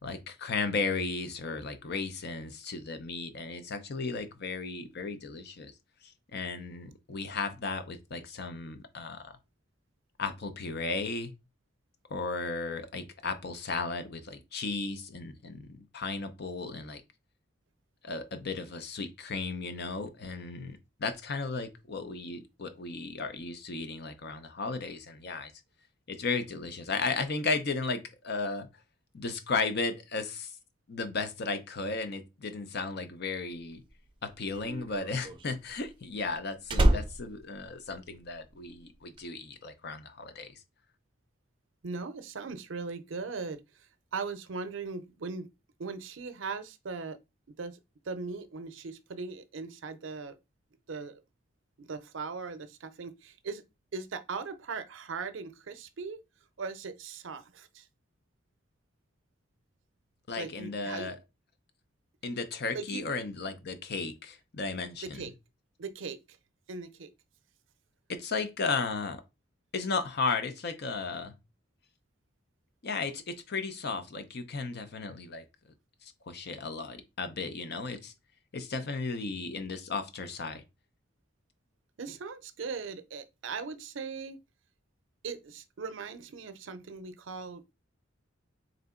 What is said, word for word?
like cranberries or like raisins to the meat, and it's actually like very very delicious. And we have that with like some uh, apple puree or like apple salad with like cheese and, and pineapple and like a, a bit of a sweet cream, you know, and that's kind of like what we what we are used to eating like around the holidays. And yeah, it's it's very delicious. I I think I didn't like uh describe it as the best that I could, and it didn't sound like very appealing, but yeah, that's that's uh, something that we we do eat like around the holidays. No, it sounds really good. I was wondering when when she has the the the meat when she's putting it inside the the the flour or the stuffing, is is the outer part hard and crispy or is it soft? Like Like in you how you, the in the like turkey you or in like the cake that I the mentioned. cake, the cake in the cake. It's like uh it's not hard. It's like a yeah, it's it's pretty soft. Like you can definitely like squish it a lot a bit, you know? It's it's definitely in the softer side. It sounds good. It, I would say it reminds me of something we call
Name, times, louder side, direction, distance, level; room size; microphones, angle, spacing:
voice 1, 0.0-5.7 6.0-9.4 10.2-11.3 12.1-17.0 18.0-25.5 26.1-28.7 29.1-30.6 30.9-33.8 34.2-40.6 60.3-61.2 62.2-65.3 68.1-69.2 69.7-71.3 72.8-75.4 76.0-78.1 78.5-80.6, left 4 dB, 55° left, 0.6 m, -35 dB
Slam, 33.7-38.5 38.8-39.2, right 1 dB, 25° right, 0.5 m, -29 dB
voice 2, 41.8-45.5 45.8-47.2 47.6-47.8 48.0-50.3 50.9-51.2 51.8-53.6 53.9-56.2 56.6-57.9 60.4-61.1 62.7-63.0 65.0-65.3 65.8-66.2 66.7-67.1 76.6-76.7 78.7-78.9 82.0-84.4 85.2-87.7, right 4 dB, 80° right, 0.6 m, -39 dB
3.8 x 3.3 x 3.6 m
head